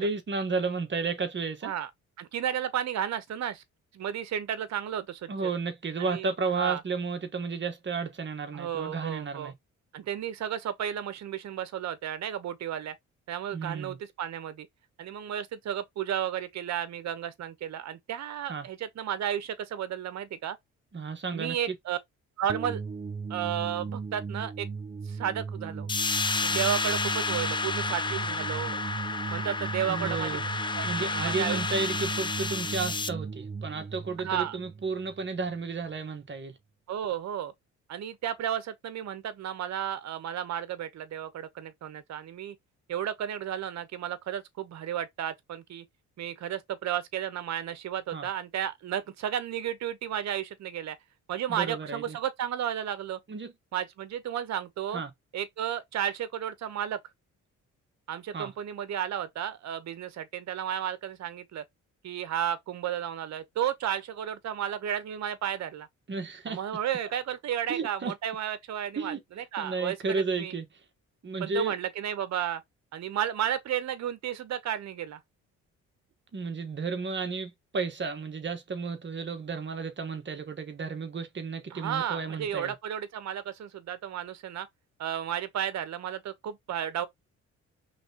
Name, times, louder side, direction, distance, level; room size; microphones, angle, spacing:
voice 1, 0.0-1.7 5.3-9.5 13.5-14.0 18.5-18.7 20.9-21.7 29.9-30.4 30.8-36.6 48.1-48.3 51.5-52.2 53.3-53.5 54.9-55.1 58.3-58.5 66.1-66.6 67.7-68.1 69.0-69.2 69.6-70.6 71.2-71.8 76.3-82.7, right 4 dB, 40° right, 1.3 m, -32 dB
voice 2, 2.2-3.6 3.9-5.5 6.0-6.8 8.5-9.5 9.9-12.9 13.3-14.7 15.0-20.6 21.3-22.0 22.4-22.8 23.3-24.7 25.0-25.9 26.4-28.8 29.3-30.4 30.7-31.6 34.2-34.6 36.9-37.5 37.9-42.6 42.9-45.8 46.2-51.0 51.3-53.2 53.7-55.0 55.3-57.0 58.1-61.6 62.0-65.9 66.5-70.5 71.4-72.6 72.9-75.2 81.7-84.7 85.0-87.1, right 10 dB, 65° right, 1.0 m, -33 dB
sound 1, 22.5-35.6, right 5 dB, 20° right, 0.6 m, -37 dB
sound 2, 25.9-33.1, left 4 dB, 15° left, 0.4 m, -30 dB
5.1 x 3.4 x 2.9 m
cardioid pair, 90°, 30 cm